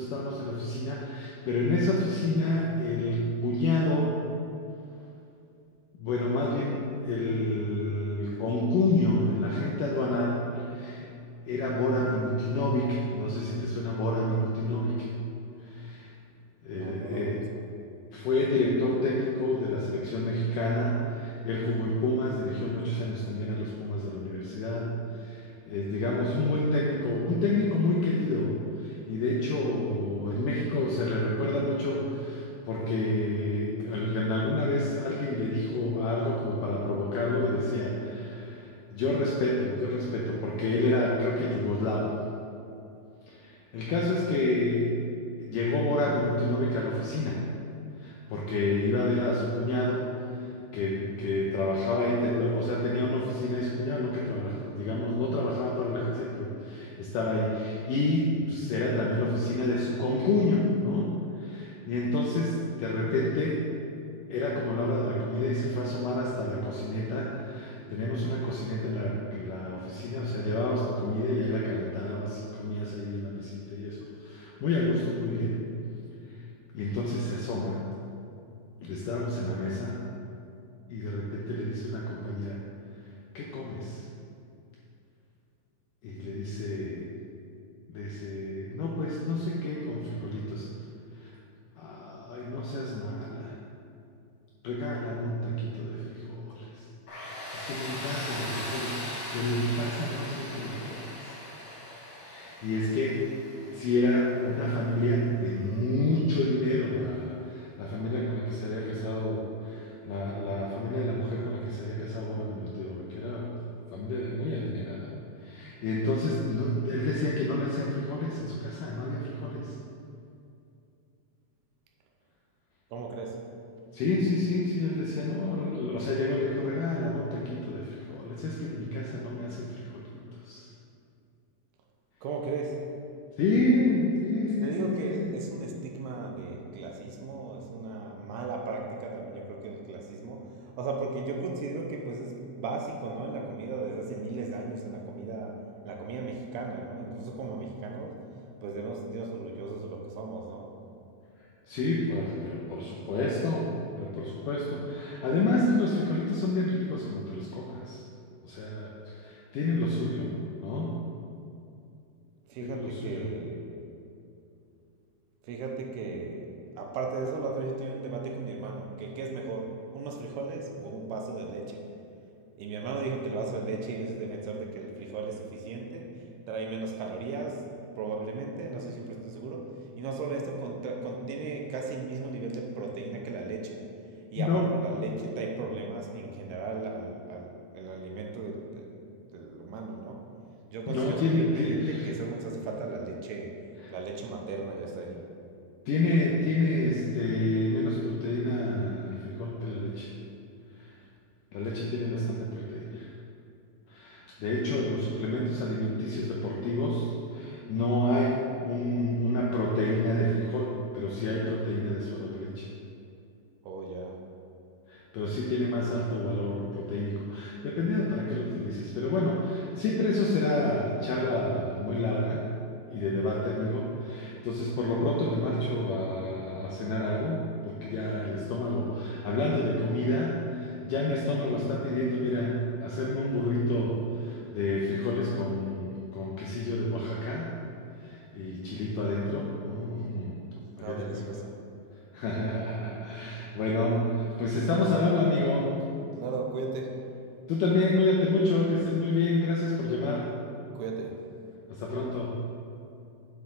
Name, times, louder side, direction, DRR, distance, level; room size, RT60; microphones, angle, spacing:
voice 1, 0.0-4.1 6.0-11.1 11.5-15.1 15.6-16.1 16.6-17.4 18.1-42.2 43.3-44.9 45.4-47.4 48.0-61.1 61.4-63.6 64.3-75.6 76.3-76.4 76.7-77.8 78.8-80.0 80.9-82.6 83.3-84.0 86.0-87.1 87.9-90.7 91.1-91.4 91.8-93.6 94.6-96.9 97.5-101.3 102.2-103.3 103.7-115.1 115.4-119.7 123.9-130.7 133.4-135.3 151.7-153.7 154.0-158.0 158.4-160.3 160.6-160.9 162.6-163.3 184.4-184.7 190.9-192.1 193.8-193.9 195.9-200.1 200.7-201.0 201.5-203.1 203.9-212.7 214.9-222.4 222.9-237.5 238.0-240.4 240.8-241.3 242.1-245.7 247.5-250.3 251.7-252.4, left 2 dB, 85° left, -3 dB, 1.9 m, -29 dB
voice 2, 16.7-17.4 122.9-123.4 132.2-132.8 134.6-145.6 145.8-148.2 148.6-150.7 162.5-163.7 165.4-166.5 166.8-171.9 172.6-176.1 176.5-177.6 178.0-183.8 184.3-189.0 189.3-190.3 190.7-193.6 193.9-195.2 213.7-214.2 240.8-241.5 246.2-247.0 250.7-251.2, right 3 dB, 80° right, 2 dB, 2.7 m, -36 dB
Tools, 97.1-105.8, left 1 dB, 65° left, 3.5 m, -40 dB
9.4 x 7.7 x 3.7 m, 2.6 s
omnidirectional pair, 4.8 m